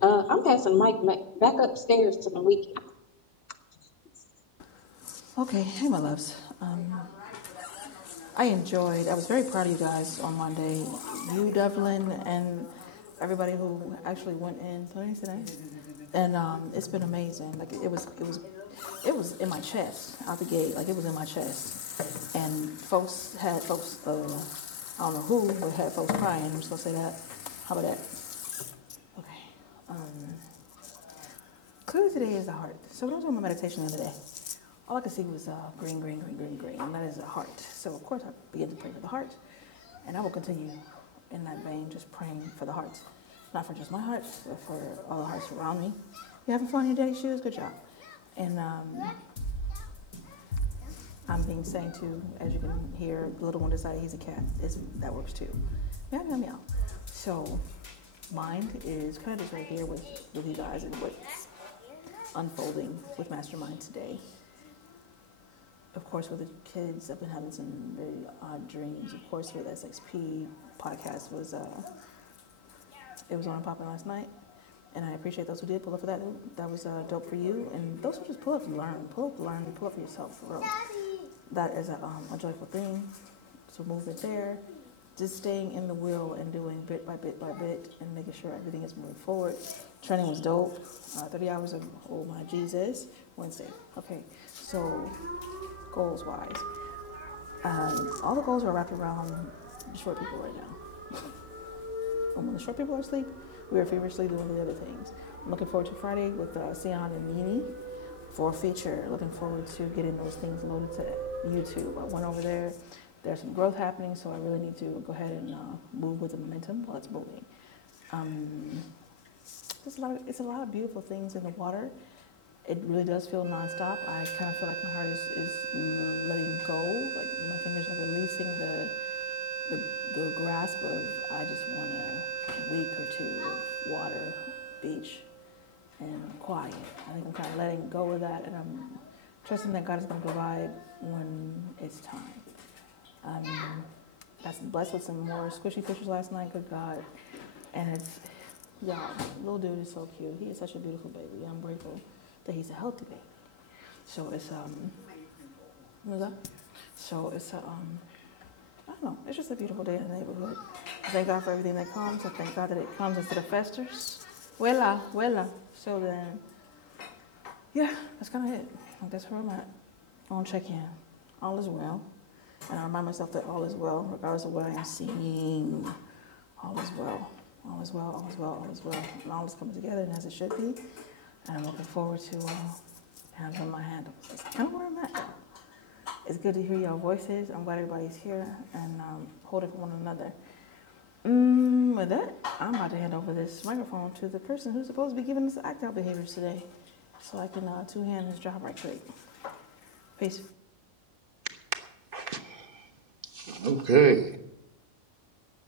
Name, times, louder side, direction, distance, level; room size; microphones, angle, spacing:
voice 1, 0.0-2.6, left 5 dB, 50° left, 0.9 m, -23 dB
voice 2, 5.0-31.4 31.9-49.3 49.7-49.9 50.2-50.4 50.8-55.8 56.1-57.8 58.3-65.0 65.9-72.2 72.7-74.3 74.5-74.6 74.9-83.3 83.7-84.9 85.2-95.6 95.9-99.5 99.9-100.8 101.1-101.4 101.7-107.7 108.0-118.9 119.5-122.2 122.6-129.1 129.7-134.6 134.8-135.2 136.0-142.9 143.2-144.0 144.4-152.0 152.5-153.2 153.7-169.7 170.3-171.0 171.4-172.0 172.6-182.8 183.3-190.9 191.2-196.7 197.1-199.7 200.2-200.5, left 8 dB, 70° left, 1.2 m, -34 dB
sound 1, 49.4-61.7, right 2 dB, 90° left, 2.6 m, -35 dB
sound 2, 94.7-112.6, right 1 dB, 10° right, 2.9 m, -40 dB
sound 3, 123.4-135.6, right 7 dB, 70° right, 2.0 m, -36 dB
voice 3, 202.1-202.7 203.3-204.3, right 6 dB, 45° right, 1.1 m, -24 dB
17.5 x 7.3 x 8.2 m
omnidirectional pair, 1.4 m